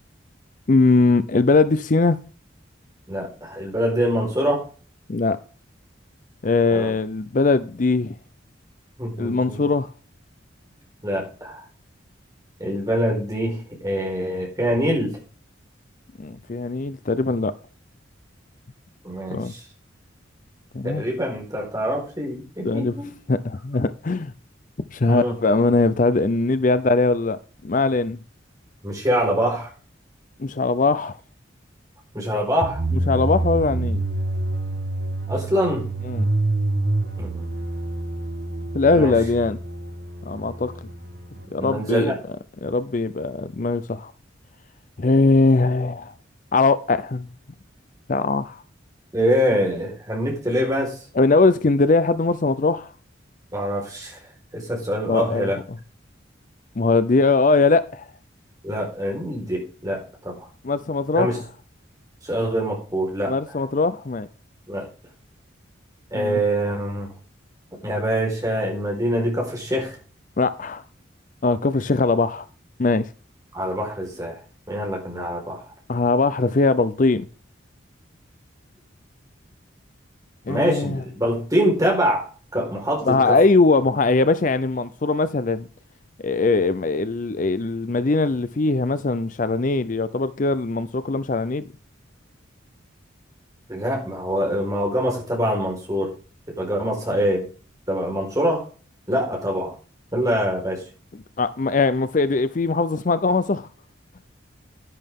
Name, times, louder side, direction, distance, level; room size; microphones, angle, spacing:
voice 1, 0.7-2.2 5.1-5.4 6.4-8.1 9.2-9.9 16.2-17.5 19.3-19.5 20.7-21.0 22.6-22.9 23.3-24.3 24.9-28.2 30.4-31.1 33.1-34.0 36.0-36.2 38.7-39.6 40.3-40.7 41.5-42.1 42.6-44.1 45.0-46.1 46.5-47.2 48.1-48.6 51.2-52.9 55.1-55.5 56.8-58.1 60.6-61.3 63.3-64.3 66.1-66.4 70.4-70.8 71.4-72.5 72.8-73.1 75.9-77.3 80.5-81.0 83.1-85.7 86.2-91.7 101.4-103.7, left 3 dB, 40° left, 0.5 m, -20 dB
voice 2, 3.1-4.7 6.7-6.9 9.0-9.6 11.0-11.6 12.6-15.2 19.0-19.6 20.8-23.1 25.1-25.4 28.8-29.7 32.1-32.8 35.3-35.8 37.2-37.4 38.9-39.1 41.6-42.2 49.1-51.0 53.5-54.2 54.5-55.6 58.6-60.4 61.1-61.4 62.2-63.4 64.7-64.9 66.1-67.1 67.8-70.0 73.5-74.4 74.7-75.6 80.5-83.4 93.7-96.1 96.6-97.5 97.9-98.7 99.1-99.7 100.1-100.8, equal, 20° right, 4.4 m, -24 dB
sound 1, 32.6-41.5, right 2 dB, 60° right, 1.5 m, -27 dB
11.0 x 10.5 x 3.6 m
head